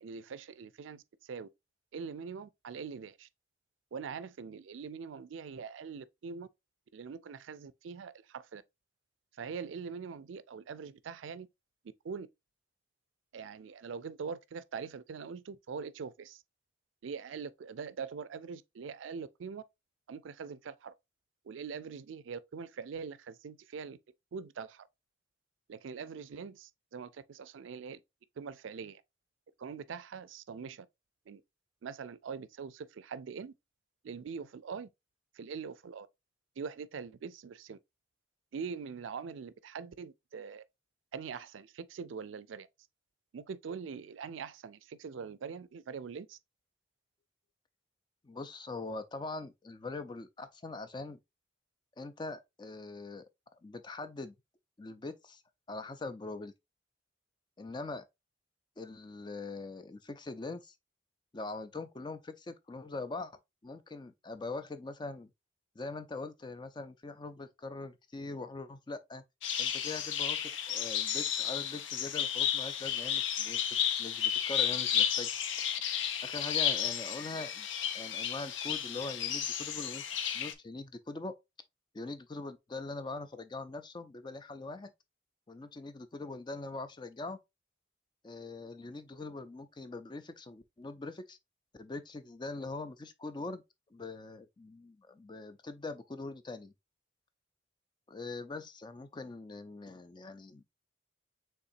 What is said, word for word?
ان الافشنسي بتساوي ال مينيموم على ال داش، وانا عارف ان ال مينيموم دي هي اقل قيمه اللي انا ممكن اخزن فيها الحرف ده، فهي ال مينيموم دي او الافريج بتاعها يعني بيكون، يعني انا لو جيت دورت كده في تعريف قبل كده انا قلته، فهو الاتش اوف اس اللي هي اقل، ده, ده يعتبر افريج اللي هي اقل قيمه ممكن اخزن فيها الحرف، والال افريج دي هي القيمه الفعليه اللي خزنت فيها الكود بتاع الحرف. لكن الافريج لينث زي ما قلت لك لسه اصلا ايه اللي هي القيمه الفعليه، يعني القانون بتاعها السمشن من مثلا اي بتساوي صفر لحد ان للبي اوف الاي في ال اوف الاي، دي وحدتها البيتس بير سيمبل. دي من العوامل اللي بتحدد انهي احسن الفيكسد ولا الفاريانس. ممكن تقول لي انهي احسن الفيكسد ولا الفاريان الفاريبل لينث؟ بص، هو طبعا الفاريبل احسن عشان انت بتحدد البيتس على حسب البروبابيلتي، انما الفيكسد لينث لو عملتهم كلهم فيكسد كلهم زي بعض ممكن ابقى واخد مثلا زي ما انت قلت مثلا في حروف بتتكرر كتير وحروف لا، انت كده هتبقى واخد بيت عدد بيت زياده، الحروف مالهاش لازمه، هي مش مش بتتكرر، هي مش محتاج. اخر حاجه يعني اقولها يعني انواع الكود اللي هو يونيك ديكودبل ونوت يونيك ديكودبل. يونيك ديكودبل ده اللي انا بعرف ارجعه لنفسه بيبقى ليه حل واحد، والنوت يونيك ديكودبل ده اللي انا ما بعرفش ارجعه. آه اليونيك ديكودبل ممكن يبقى بريفكس ونوت بريفكس. البريفكس ده اللي هو مفيش كود وورد ب... ب... بتبدا بكود وورد تاني. آه بس ممكن يعني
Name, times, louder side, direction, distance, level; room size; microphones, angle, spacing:
voice 1, 0.0-1.0 1.3-1.5 1.9-3.3 3.9-6.5 6.9-8.6 9.4-11.5 12.0-12.3 13.3-16.4 17.0-19.6 20.1-20.9 21.5-24.0 24.3-24.9 25.7-28.0 28.4-29.0 29.6-30.9 31.3-31.4 31.8-33.5 34.0-34.9 35.4-36.1 36.6-37.8 38.5-40.6 41.1-42.7 43.3-46.4, right 6 dB, 80° right, 0.4 m, -43 dB
voice 2, 48.2-51.2 52.0-53.2 53.6-54.3 54.8-55.4 55.7-56.5 57.6-58.0 58.8-60.7 61.3-65.3 65.8-69.2 69.6-73.7 74.0-75.3 75.6-75.8 76.2-77.7 77.9-80.0 80.3-81.3 81.9-84.9 85.5-87.4 88.2-91.4 91.7-93.6 93.9-96.7 98.1-100.6, left 3 dB, 25° left, 0.4 m, -42 dB
sound 1, 69.4-80.5, left 9 dB, 75° left, 0.6 m, -32 dB
5.6 x 3.5 x 2.6 m
head